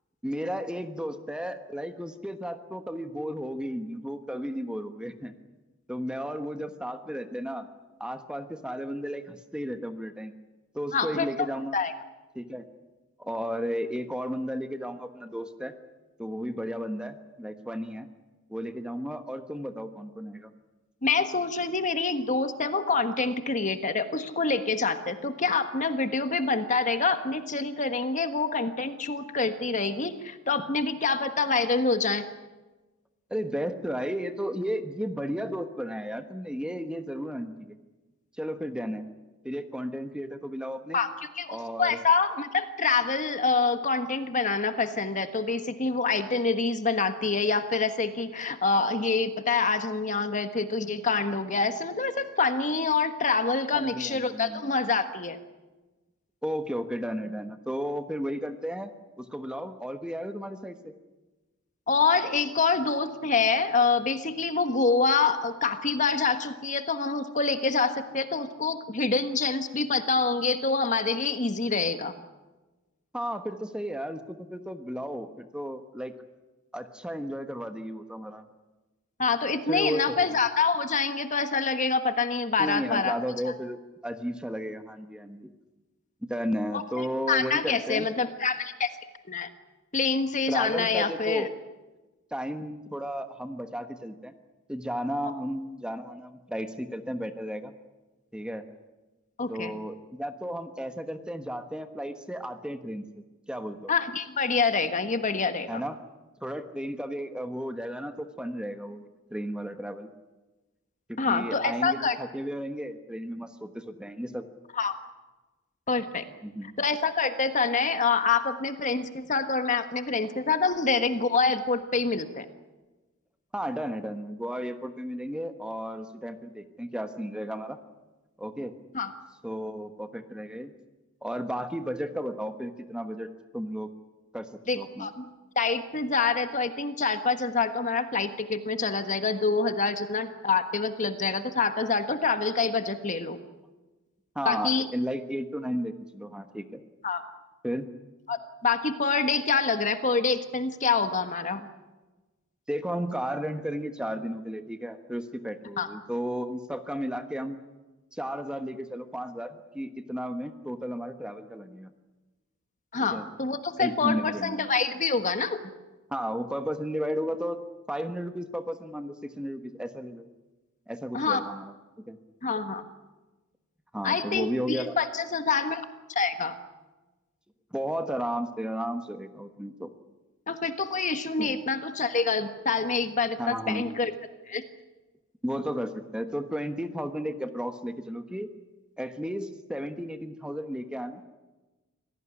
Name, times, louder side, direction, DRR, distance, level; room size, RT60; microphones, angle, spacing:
voice 1, 0.2-5.3 5.9-7.7 8.0-10.3 10.7-11.8 12.3-12.7 13.2-15.7 16.2-18.1 18.5-20.5 33.3-37.8 38.4-39.0 39.4-41.0 41.5-42.0 53.7-54.6 56.4-58.9 59.2-60.9 73.1-76.1 76.7-78.4 79.7-80.3 82.6-85.5 86.2-88.1 90.5-91.5 92.3-94.3 94.7-97.7 98.3-98.6 99.5-103.0 103.5-103.9 105.7-106.0 106.4-110.1 111.1-114.5 116.4-116.8 123.5-127.8 128.4-128.7 129.4-130.7 131.2-133.9 134.3-134.5 134.7-135.1 144.3-146.8 147.6-147.9 152.7-157.6 158.1-161.9 163.0-163.2 163.8-164.7 166.1-167.6 167.9-170.3 170.9-171.7 172.1-172.2 173.9-175.0 177.7-179.9 181.4-181.5 183.4-184.0 185.4-188.5 189.0-191.2, equal, 5° right, 8 dB, 1.3 m, -34 dB
voice 2, 10.9-11.5 11.7-11.9 21.0-32.3 40.9-41.1 41.3-55.4 61.9-72.1 79.2-83.1 83.4-83.5 86.7-86.8 87.3-88.9 89.3-89.5 89.9-91.5 95.2-95.3 99.4-99.7 103.9-105.8 111.2-112.2 114.8-114.9 115.9-116.3 116.8-122.5 128.9-129.1 134.7-135.3 135.6-143.4 144.4-144.9 147.0-147.2 148.3-151.7 155.8-155.9 162.9-165.6 171.1-171.4 172.4-172.8 174.0-175.8 176.1-176.5 180.5-184.1 184.5-184.6, left 4 dB, 35° left, 9 dB, 1.4 m, -26 dB
25.5 x 17.5 x 9.9 m, 1.1 s
head